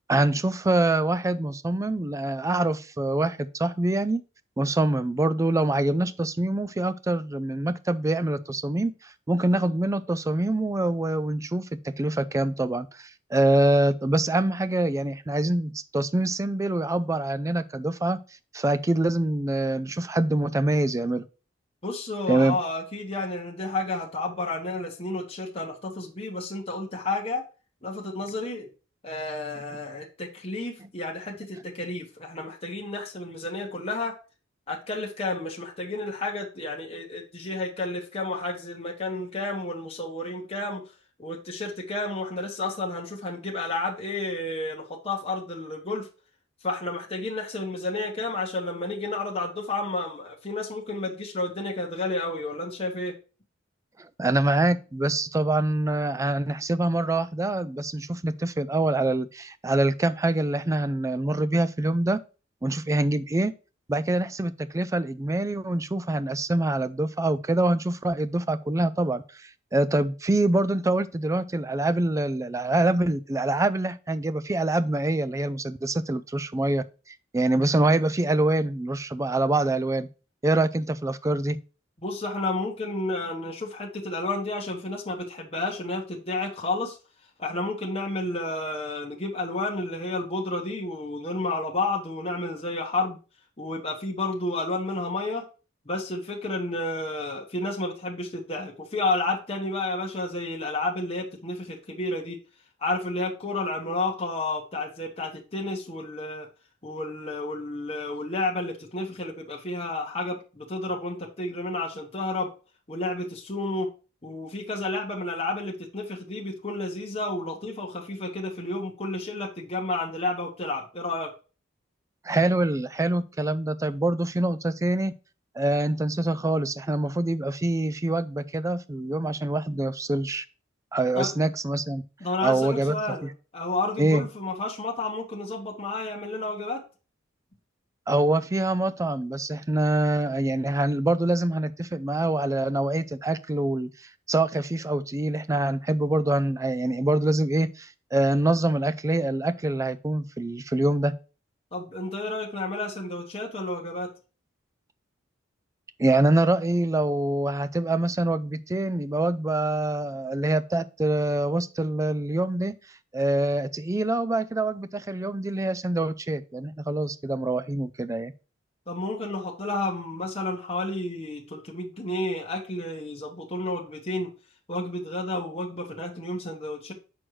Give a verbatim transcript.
هنشوف آه، واحد مصمم، لا، أعرف آه، واحد صاحبي يعني مصمم برضو. لو ما عجبناش تصميمه، في أكتر من مكتب بيعمل التصاميم، ممكن ناخد منه التصاميم و- و- ونشوف التكلفة كام طبعا. أه بس أهم حاجة يعني إحنا عايزين تصميم سيمبل ويعبر عننا كدفعة، فأكيد لازم آه، نشوف حد متميز يعمله. بص هو تمام. اه اكيد يعني ان دي حاجه هتعبر عننا لسنين، والتيشيرت هنحتفظ بيه. بس انت قلت حاجه لفتت نظري، آه التكليف، يعني حته التكاليف احنا محتاجين نحسب الميزانيه كلها هتكلف كام. مش محتاجين الحاجه يعني الدي جي هيكلف كام، وحجز المكان كام، والمصورين كام، والتيشيرت كام، واحنا لسه اصلا هنشوف هنجيب العاب ايه نحطها في ارض الجولف. فاحنا محتاجين نحسب الميزانية كام عشان لما نيجي نعرض على الدفعة، ما في ناس ممكن ما تجيش لو الدنيا كانت غالية قوي. ولا انت شايف ايه؟ انا معاك، بس طبعا آه، هنحسبها مره واحده، بس نشوف نتفق الاول على ال... على الكام حاجه اللي احنا هنمر بيها في اليوم ده، ونشوف ايه هنجيب ايه. بعد كده نحسب التكلفه الاجمالي، ونشوف هنقسمها على الدفعه وكده، وهنشوف راي الدفعه كلها طبعا. آه، طيب في برضو انت قلت دلوقتي الالعاب ال- ال- الالعاب الالعاب اللي احنا هنجيبها، في العاب مائيه اللي هي المسدسات اللي بترش ميه يعني مثلا، وهيبقى في الوان نرش بقى على بعض الوان. ايه رايك انت في الافكار دي؟ بص احنا ممكن نشوف حتة الالوان دي، عشان في ناس ما بتحبهاش ان هي بتدعك خالص. احنا ممكن نعمل آه، نجيب الوان اللي هي البودرة دي ونرمي على بعض ونعمل زي حرب، ويبقى في برضو الوان منها مية. بس الفكرة ان آه، في ناس ما بتحبش تدعك. وفي العاب تاني بقى يا باشا، زي الالعاب اللي هي بتتنفخ الكبيرة دي. عارف اللي هي الكرة العملاقة بتاعت زي بتاعت التنس وال وال... وال... واللعبة اللي بتتنفخ اللي بيبقى فيها حاجة بتضرب وانت بتجري منها عشان تهرب، ولعبة السومو. وفي كذا لعبة من الألعاب اللي بتتنفخ دي بتكون لذيذة ولطيفة وخفيفة كده في اليوم. كل شلة بتتجمع عند لعبة وبتلعب. ايه رأيك؟ حلو ال- حلو الكلام ده. طيب برضو في نقطة تاني، آه انت نسيتها خالص. احنا المفروض يبقى في في وجبة كده في اليوم عشان الواحد ما يفصلش، أو طب سناكس مثلا، طب انا عايز او اسألك وجبات سؤال، خفيفة. هو أرض الجولف ايه، ما فيهاش مطعم ممكن نظبط معاه يعمل لنا وجبات؟ هو فيها مطعم، بس احنا يعني هن برضو لازم هنتفق معاه على نوعية الأكل وال- سواء خفيف أو تقيل. احنا هنحب برضو هن يعني برضو لازم ايه، آه ننظم الأكل الأكل اللي هيكون في, ال... في اليوم ده. طب انت ايه رأيك، نعملها سندوتشات ولا وجبات؟ يعني انا رايي لو هتبقى مثلا وجبتين، يبقى وجبه اللي هي بتاعت آه، وسط ال- اليوم دي آه، تقيله، وبعد كده وجبه اخر اليوم دي اللي هي سندوتشات، لان احنا خلاص كده مروحين وكده يعني. طب ممكن نحط لها مثلا حوالي تلتمية جنيه اكل يظبطوا لنا وجبتين، وجبة غدا ووجبة في نهاية اليوم سندوتشات.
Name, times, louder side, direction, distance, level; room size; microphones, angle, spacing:
voice 1, 0.1-4.2 4.6-18.2 18.5-21.2 22.3-22.6 54.0-62.2 62.6-63.5 63.9-76.8 77.3-80.1 80.4-81.6 122.2-125.1 125.6-130.4 130.9-132.0 132.4-133.0 133.2-133.3 134.0-134.2 138.1-151.1 156.0-162.8 163.1-168.3, right 2 dB, 15° right, 0.4 m, -25 dB
voice 2, 21.8-27.4 27.8-28.7 29.0-34.1 34.7-40.8 41.2-46.1 46.6-53.1 82.0-87.0 87.4-93.2 93.6-95.4 95.9-102.4 102.8-106.5 106.8-112.5 112.9-113.9 114.2-121.3 131.2-131.3 132.2-136.8 151.7-154.1 168.9-174.3 174.7-176.9, left 2 dB, 30° left, 1.1 m, -31 dB
7.6 x 6.2 x 3.2 m
head